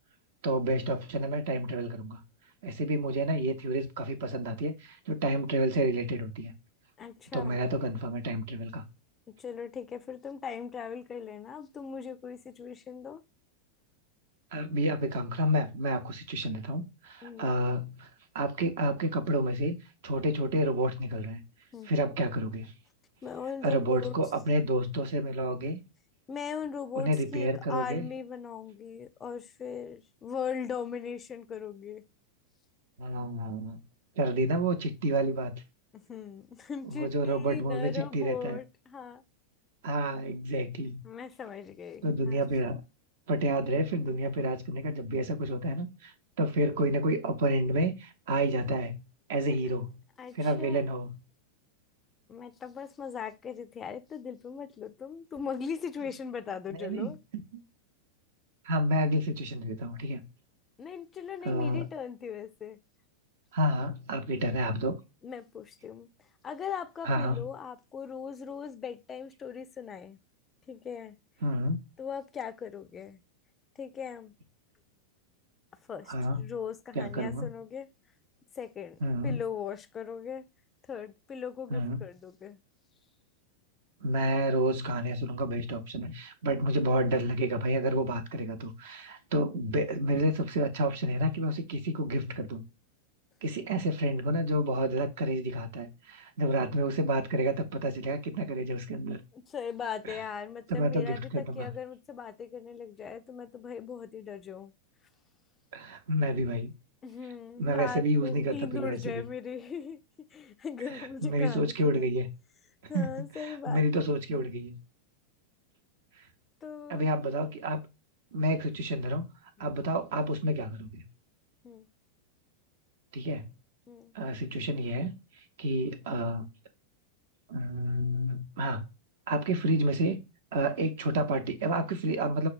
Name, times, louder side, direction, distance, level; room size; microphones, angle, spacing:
voice 1, 0.4-2.2 2.6-6.5 7.3-8.8 14.5-18.1 18.3-19.8 20.0-21.4 21.8-22.7 23.6-25.8 27.0-28.1 33.0-33.8 34.2-35.6 36.8-38.6 39.8-41.0 42.0-42.8 43.3-49.0 49.3-50.0 50.3-51.2 56.8-57.1 57.5-57.6 58.6-60.2 61.4-61.9 63.5-65.0 67.0-67.5 71.4-71.8 76.1-76.5 76.9-77.5 79.0-79.4 81.7-82.0 84.0-92.6 93.4-99.2 100.1-100.2 100.7-101.7 105.7-106.7 107.6-109.2 110.9-112.3 112.9-113.1 113.3-114.8 116.9-117.8 118.3-119.3 119.6-121.0 123.1-123.5 124.1-125.1 125.6-126.5 127.5-128.8 129.3-130.2 130.5-132.5, right 1 dB, 55° right, 0.6 m, -29 dB
voice 2, 7.0-7.7 9.4-13.2 17.2-17.6 21.7-21.9 23.2-24.1 26.3-32.0 35.9-39.2 41.0-42.4 50.2-50.8 52.3-57.2 60.8-62.8 65.2-66.1 66.4-70.2 70.7-71.2 72.0-73.2 73.8-74.3 75.9-77.9 78.6-80.4 80.9-82.6 99.3-104.7 107.0-110.0 110.3-112.1 112.9-114.1 116.6-117.1 119.6-119.7 121.6-121.9 123.9-124.1, left 7 dB, 25° left, 0.4 m, -39 dB
6.3 x 2.2 x 2.4 m
figure-of-eight pair, 90°, 0 cm